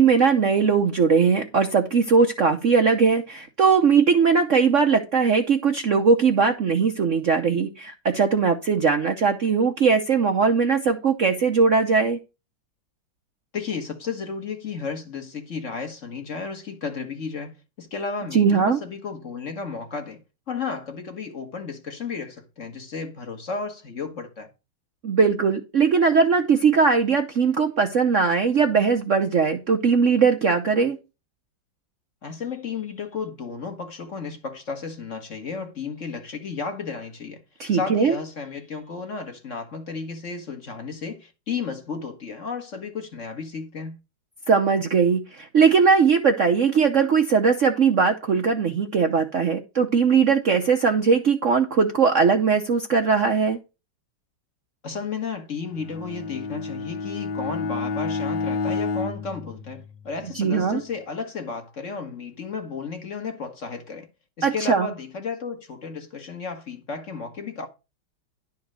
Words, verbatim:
में ना नए लोग जुड़े हैं और सबकी सोच काफी अलग है। तो मीटिंग में ना कई बार लगता है कि कुछ लोगों की बात नहीं सुनी जा रही। अच्छा, तो मैं आपसे जानना चाहती हूँ कि ऐसे माहौल में ना सबको कैसे जोड़ा जाए। देखिए, सबसे ज़रूरी है कि हर सदस्य की राय सुनी जाए और उसकी कद्र भी की जाए। इसके अलावा जी मीटिंग हाँ। में सभी को बोलने का मौका दें। और हाँ, कभी-कभी ओपन डिस्कशन भी रख सकते हैं, जिससे भरोसा और सहयोग बढ़ता है। बिल्कुल, लेकिन अगर ना किसी का आइडिया थीम को पसंद ना आए या बहस बढ़ जाए तो टीम लीडर क्या करे। ऐसे में टीम लीडर को दोनों पक्षों को निष्पक्षता से सुनना चाहिए और टीम के लक्ष्य की याद भी दिलानी चाहिए। ठीक साथ ही है। असहमतियों को ना रचनात्मक तरीके से सुलझाने से टीम मजबूत होती है और सभी कुछ नया भी सीखते हैं। समझ गई। लेकिन ना ये बताइए कि अगर कोई सदस्य अपनी बात खुलकर नहीं कह पाता है तो टीम लीडर कैसे समझे कि कौन खुद को अलग महसूस कर रहा है। असल में ना टीम लीडर को यह देखना चाहिए कि कौन बार बार शांत रहता है या कौन कम बोलता है, और ऐसे जी हाँ। सदस्यों से अलग से बात करें और मीटिंग में बोलने के लिए उन्हें प्रोत्साहित करें। इसके अच्छा, अलावा देखा जाए तो छोटे डिस्कशन या फीडबैक के मौके भी काफी।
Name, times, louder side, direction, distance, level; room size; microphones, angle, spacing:
voice 1, 0.0-12.2 18.3-18.8 25.0-31.0 37.6-38.2 44.5-53.6 60.3-60.8 64.4-64.9, right 5 dB, 55° right, 0.9 m, -20 dB
voice 2, 13.5-20.2 20.5-24.5 32.2-37.4 37.7-44.0 54.8-64.1 64.4-67.7, left 5 dB, 45° left, 1.4 m, -33 dB
Bowed string instrument, 55.7-60.3, left 4 dB, 65° left, 1.5 m, -30 dB
11.5 x 4.4 x 6.2 m
omnidirectional pair, 2.1 m